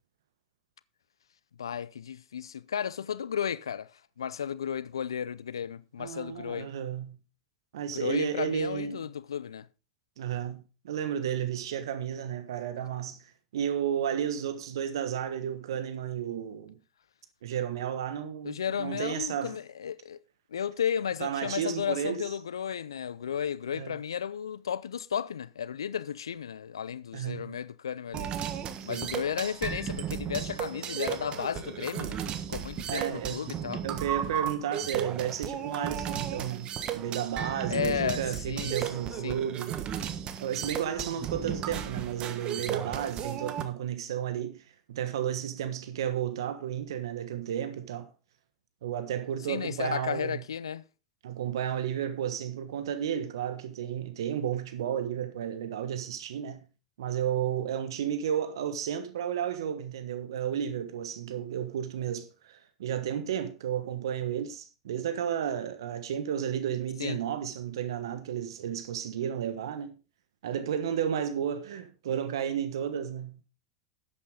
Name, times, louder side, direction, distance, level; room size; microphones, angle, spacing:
voice 1, 1.6-3.9 4.2-6.7 7.9-9.7 18.4-20.2 20.5-28.3 28.8-32.2 32.5-33.8 37.7-38.8 39.2-39.4 49.5-50.8 67.0-67.2, left 8 dB, 85° left, 0.5 m, -33 dB
voice 2, 6.0-7.2 7.7-9.1 10.2-13.2 13.5-16.8 17.4-19.6 21.2-22.3 23.7-24.0 27.1-27.6 28.8-29.1 32.9-33.4 33.8-39.8 40.4-48.1 48.8-50.4 51.2-56.6 57.0-69.9 70.4-73.5, right 9 dB, 75° right, 1.3 m, -32 dB
sound 1, 28.1-43.6, right 9 dB, 40° right, 1.4 m, -35 dB
11.5 x 8.4 x 3.7 m
hypercardioid pair, 90°, 2 cm